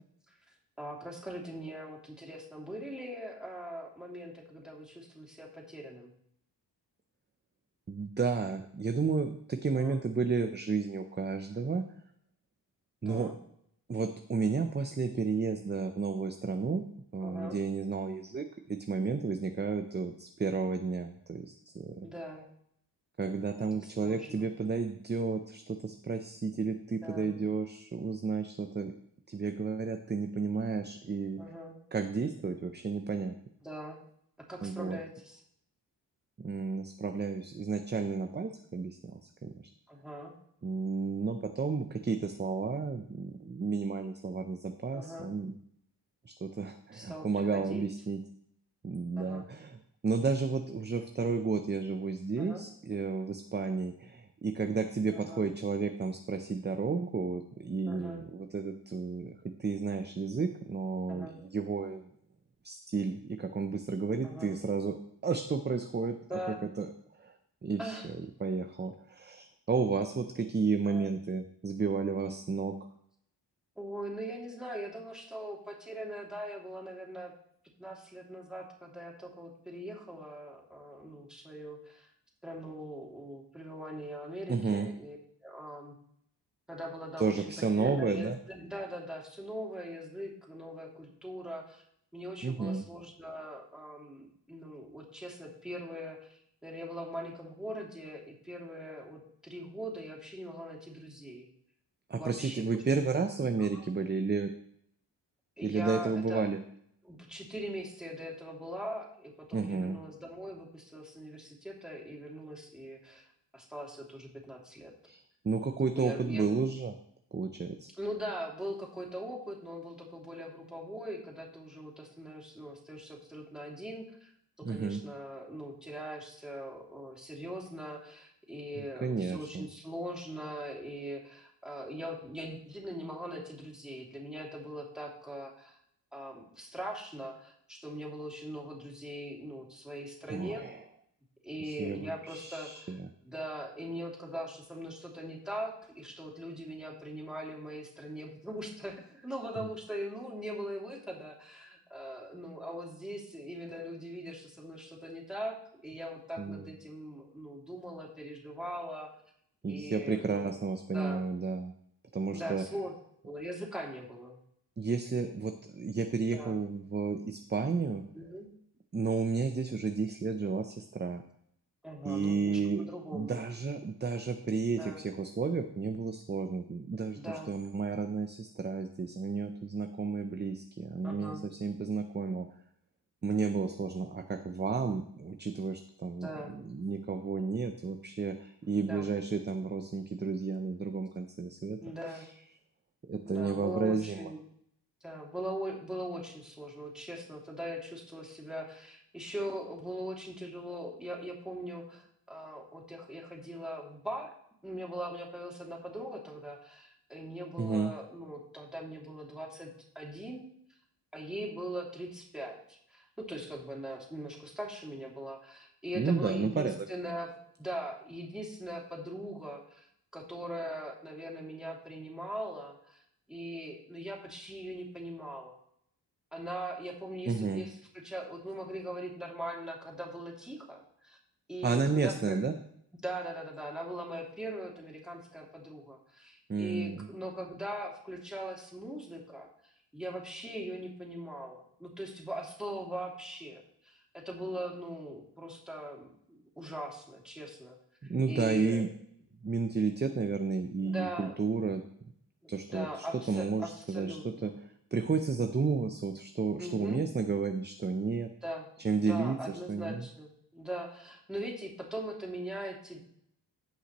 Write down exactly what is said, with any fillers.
Так, расскажите мне, вот интересно, были ли, а, моменты, когда вы чувствовали себя потерянным? Да, я думаю, такие моменты Так, были в жизни у каждого, так, но вот у меня после переезда в новую страну, э, ага, где я не знал язык, эти моменты возникают вот с первого дня. То есть, э, да, когда это там человек к тебе сложно. подойдет, что-то спросить, или ты Да, подойдешь узнать что-то, тебе говорят, ты не понимаешь, и ага, как действовать вообще непонятно. да. А как Вот. справляетесь? М, Справляюсь. Изначально на пальцах объяснялся, конечно. Ага, М, но потом какие-то слова, м, минимальный словарный запас, ага. он что-то Стало помогал приходить. объяснить. Да. Ага, Но даже вот уже второй год я живу ага, здесь, э, в Испании, и когда к тебе ага, подходит человек там спросить дорогу, ага, и вот этот, э, хоть ты и знаешь язык, но ага, его стиль и как он быстро говорит, ага. ты сразу: "А что происходит? А как Да. это?" И все, и поехал. А у вас вот какие Да. моменты сбивали вас с ног? Ой, ну я не знаю, я думаю, что потерянная, да, я была, наверное, пятнадцать лет назад, когда я только вот переехала, а, ну, в свою страну у пребывания в Америке. Мгм. И, ам, когда было, да, Тоже очень все потеряно новое, да? язык, да-да-да, все новое, язык, новая культура. Мне очень было Мгм. сложно, ам, ну, вот честно, первые, наверно, я была в маленьком городе, и первые вот три года я вообще не могла найти друзей. А простите, Вообще, вы просто. первый раз в Америке были или или до Я этого это бывали? б четыре месяца я до этого была, и потом я Мгм. вернулась домой, выпустилась с университета и вернулась, и осталась вот уже пятнадцать лет. Ну, Как бы какой-то я опыт я был уже, получается. ну да, был какой-то опыт, но он был такой более групповой. И когда ты уже вот остановишься, ну, остаешься абсолютно один, то, Мгм. конечно, ну, теряешься, э, серьезно, и все очень Конечно. сложно. И, а, я вот я действительно не могла найти друзей. Для меня это было так, а, ам, страшно, что у меня было очень много друзей, ну, вот в своей стране. Ой, И я я просто, вообще. да, и мне вот казалось, что со мной что-то не так, и что вот люди меня принимали в моей стране, потому что, ну, потому что им, ну, не было и выхода. А, ну, а вот здесь именно люди видят, что со мной что-то не так, и я вот так над М, этим, ну, думала, переживала, я и, м, прекрасно вас да, понимаю, да. Потому да, что сложно было, языка не было. если вот я Да. переехал в Испанию, Мгм. но у меня здесь уже десять лет жила сестра. Ага, ну, немножко И по-другому. даже даже при этих Да, всех условиях мне было сложно. Даже то, что да, моя родная сестра здесь, у нее тут знакомые близкие, она меня ага, со всеми познакомила. Мне было сложно. А как вам, учитывая, что там да, никого нет вообще, и да, ближайшие там родственники, друзья на другом конце света, да. это Да, было невообразимо. очень, да, было о было очень сложно. Вот честно, вот тогда я чувствовала себя. Еще было очень тяжело. Я я помню, а, вот я х я ходила в бар. У меня была у меня появилась одна подруга тогда, и мне Мгм. было, ну, тогда мне было двадцать один, а ей было тридцать пять. Ну, то есть как бы она с немножко старше меня была. И это Ну была да, ну порядок. единственная, да, единственная подруга, которая, наверное, меня принимала. И, ну, я почти ее не понимала. Она, я помню, если Мгм. если включа вот мы могли говорить нормально, когда было тихо, и А вот она когда местная, вк да? да-да-да-да-да, она была моя первая вот американская подруга. И к М. но когда включалась музыка, я вообще ее не понимала. Ну, то есть во от слова вообще. Это было, ну, просто, м, ужасно, честно. Ну да, И и менталитет, наверное, и да, культура, то, что да, вот что-то абсо может сказать, что-то абсолютно. приходится задумываться, вот что что Мгм. уместно говорить, что нет, Да, чем да, делиться, что нет. однозначно. Да. Но ведь и потом это меняет тебя.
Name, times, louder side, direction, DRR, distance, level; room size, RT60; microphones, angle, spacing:
voice 1, 0.8-6.1 9.7-10.0 13.0-13.4 17.2-17.6 22.0-22.5 23.6-24.5 27.0-27.4 31.4-31.8 33.6-34.0 34.5-35.4 39.9-40.3 44.9-45.3 46.9-47.8 49.2-49.4 52.4-52.7 55.1-55.4 57.9-58.2 61.1-61.4 64.2-64.6 66.3-66.6 67.8-68.1 70.8-71.1 73.8-77.3 77.8-82.1 82.4-85.2 85.4-85.9 86.7-87.4 87.8-91.8 92.1-101.5 102.1-103.1 103.7-103.9 105.6-106.4 107.0-113.3 113.5-114.9 115.8-116.5 118.0-124.3 124.6-135.8 136.1-140.7 141.4-143.0 143.2-155.6 155.8-159.1 159.7-160.5 160.9-161.3 162.3-162.9 163.2-164.4 166.3-166.6 168.1-168.5 171.8-173.4 174.7-175.0 177.2-177.5 181.0-181.4 186.2-186.6 188.6-189.1 191.8-192.3 193.2-194.4 195.0-204.3 204.6-210.4 211.1-217.3 217.6-219.9 220.1-223.0 223.3-225.6 226.3-231.2 231.5-232.4 233.0-239.5 239.9-247.8 248.3-248.8 250.8-251.3 252.4-254.5 256.6-257.0 258.4-258.7 259.1-263.0, equal, ahead, -3 dB, 2.7 m, -41 dB
voice 2, 7.9-11.8 13.0-13.3 13.9-16.8 17.1-22.1 23.2-28.9 29.3-31.4 31.9-33.4 34.6-35.0 36.4-39.5 40.6-45.5 46.3-48.2 48.8-62.1 62.6-66.9 67.2-67.3 67.6-72.8 84.5-84.9 87.2-88.4 92.4-92.8 102.1-104.5 105.6-106.6 109.5-110.0 115.1-116.9 117.3-117.9 124.6-125.0 129.0-129.7 140.3-140.8 141.6-143.0 149.6-149.7 156.4-156.7 159.6-161.7 162.1-162.6 164.8-168.0 168.9-171.2 172.0-172.8 173.1-182.5 183.2-191.8 193.1-194.3 207.6-207.9 215.9-216.7 227.3-227.6 231.6-232.5 236.5-237.1 248.1-248.9 249.4-251.8 252.5-254.5 254.9-258.3 258.8-260.1, right 4 dB, 25° right, 7 dB, 0.6 m, -32 dB
16.0 x 5.6 x 3.0 m, 0.68 s
cardioid pair, 75°, 43 cm